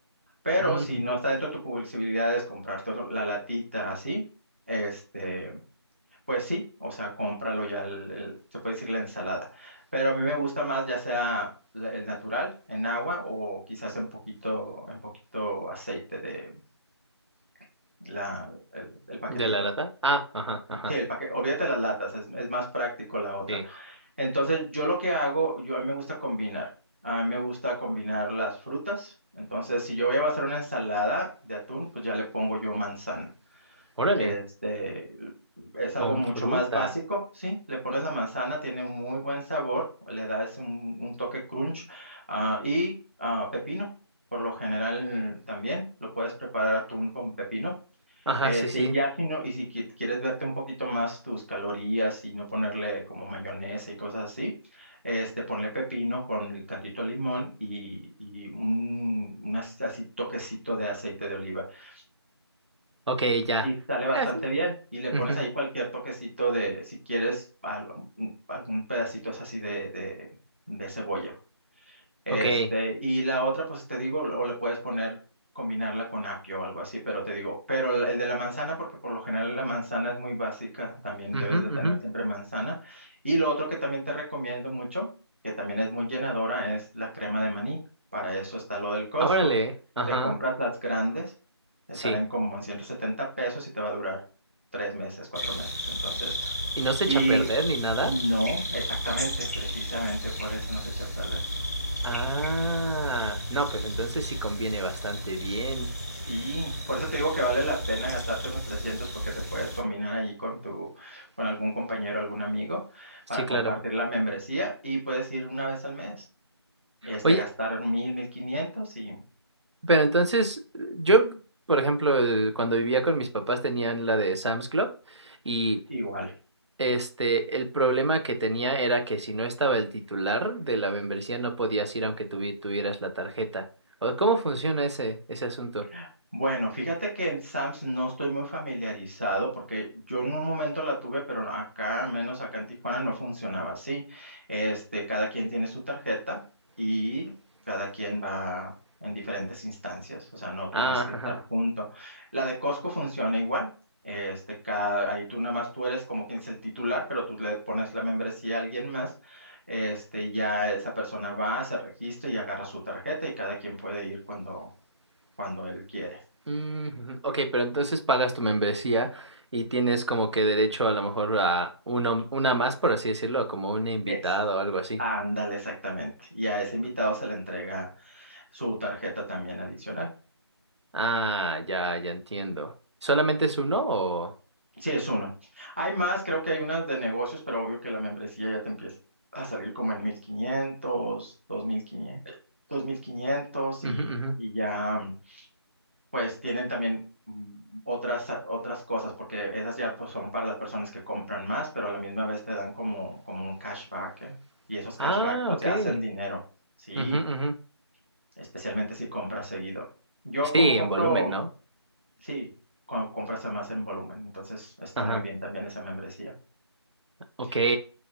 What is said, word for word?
Pero si no está dentro de tu posibilidades comprarte otro la latita así, este, pues sí, o sea, cómpralo ya el el se puede decir la ensalada. Pero a mí me gusta más, ya sea la el natural en agua o quizás en poquito en poquito aceite de la el el ¿De la paquetito. lata? Ah, ajá, Sí, ajá. el paquete, olvídate de las latas, es es más práctico la otra. Sí. Entonces, yo lo que hago, yo a mí me gusta combinar. A mí me gusta combinar las frutas. Entonces, si yo voy a hacer una ensalada de atún, pues ya le pongo yo manzana. Órale, Este, es algo con mucho más fruta. básico, sí, le pones la manzana, tiene muy buen sabor, le das un un toque crunch, ah, y, ah, pepino, por lo general también lo puedes preparar atún con pepino. Ajá, sí, Este, y sí. ya si no y si qui quieres verte un poquito más tus calorías y no ponerle como mayonesa y cosas así, este, ponle pepino con tantito limón y y un un as así toquecito de aceite de oliva. Okey, ya. Y sale Es bastante bien, y le pones ujú. ahí cualquier toquecito de, si quieres, algo, un algún pedacitos así de de de cebolla. Okey. Este, y la otra, pues, te digo, o le puedes poner combinarla con apio o algo así, pero te digo, pero el de la manzana, porque por lo general la manzana es muy básica, también Ujú, debes de ujú. tener siempre manzana. Y lo otro que también te recomiendo mucho, que también es muy llenadora, es la crema de maní. Para eso está lo del Costco. Órale, Te ajá. compras las grandes, te salen Sí. como en ciento setenta pesos y te va a durar tres meses, cuatro meses. Entonces, ¿Y no se echa a y perder ni nada? no, exactamente, precisamente por eso no se echa a perder. Ah, no, pues entonces sí conviene bastante bien. Sí, por eso te digo que vale la pena gastarte unos trescientos porque te puedes combinar ahí con tu con algún compañero, algún amigo, Sí, para claro. compartir la membresía y puedes ir una vez al mes, este, Oye, gastar mil mil quinientos y pero entonces, yo, por ejemplo, eh, cuando vivía con mis papás tenían la de Sam's Club y, igual. este, el problema que tenía era que si no estaba el titular de la membresía no podías ir aunque tuvi tuvieras la tarjeta. ¿O cómo funciona ese ese asunto? Bueno, fíjate que en Sam's no estoy muy familiarizado, porque yo en un momento la tuve, pero no, acá, al menos acá en Tijuana, no funcionaba así. Este, cada quien tiene su tarjeta y cada quien va en diferentes instancias, o sea, no tienes Ah, que estar ajá. junto. La de Costco funciona igual. Este, cada, ahí tú nada más tú eres como quien es el titular, pero tú le pones la membresía a alguien más. Este, ya esa persona va, se registra y agarra su tarjeta y cada quien puede ir cuando, cuando él quiere. Mm, ujú. Okey, pero entonces pagas tu membresía y tienes como que derecho a lo mejor a uno una más, por así decirlo, como un Es invitado o algo así. ándale, exactamente. Y a ese invitado se le entrega su tarjeta también adicional. Ah, ya, ya entiendo. ¿Solamente es uno o? Sí, es uno. Hay más, creo que hay unas de negocios, pero obvio que la membresía ya te empieza a salir como en mil quinientos, dos mil quinientos, dos mil quinientos Ujú, y ujú. y ya, pues, tienen también, mm, otras otras cosas, porque esas ya, pues, son para las personas que compran más, pero a la misma vez te dan como como un cashback, ¿eh? Y esos cashback, Ah, pues, te hacen okey. dinero. Ujú, Sí. ujú. Especialmente si compras seguido. Yo como Sí, en volumen, compro ¿no? sí, com compras más en volumen, entonces está muy Ajá. bien también esa membresía. Okey.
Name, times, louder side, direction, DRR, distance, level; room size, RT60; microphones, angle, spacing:
voice 1, 0.4-4.2 4.7-5.6 6.3-11.5 11.7-14.1 14.4-15.0 15.3-16.4 18.0-19.5 20.9-26.7 27.0-33.3 34.1-42.9 43.2-43.9 44.3-45.9 46.2-47.7 48.4-62.0 63.6-70.3 70.7-71.3 71.9-72.0 72.3-75.2 75.5-85.1 85.4-87.8 88.1-89.3 90.1-91.3 91.9-94.2 94.7-96.6 97.1-97.5 98.0-101.4 106.3-109.1 109.5-116.2 117.0-119.2 125.9-126.3 135.9-146.4 146.8-147.3 147.7-148.7 149.0-151.0 151.5-153.7 154.0-164.7 165.4-166.2 174.1-174.3 175.0-180.1 184.8-188.9 189.3-192.2 192.7-194.1 194.4-195.5 196.1-204.4 204.7-206.4 206.9-207.2 208.4-209.8 210.2-211.4 212.2-212.5 212.9-216.3 217.4-217.7, right 1 dB, 25° right, -3 dB, 0.6 m, -31 dB
voice 2, 19.3-20.9 23.5-23.6 34.0-34.3 36.0-36.9 48.3-48.9 63.1-63.7 64.1-64.3 65.1-65.4 72.4-72.7 81.3-82.0 89.2-90.3 91.9-92.2 96.8-98.1 102.0-105.9 113.5-113.7 117.0-117.4 119.8-121.4 121.7-124.9 125.2-125.8 126.8-133.7 134.0-135.9 150.7-151.4 166.5-175.0 180.9-182.7 183.0-184.3 193.8-194.4 205.0-206.0 207.0-207.5 210.5-211.5 215.0-215.2 217.4-217.8, right 2 dB, 85° right, 7 dB, 0.6 m, -26 dB
sound 1, 95.3-109.8, equal, 35° left, 0.5 m, -33 dB
2.9 x 2.9 x 2.5 m, 0.36 s
figure-of-eight pair, 175°, 14 cm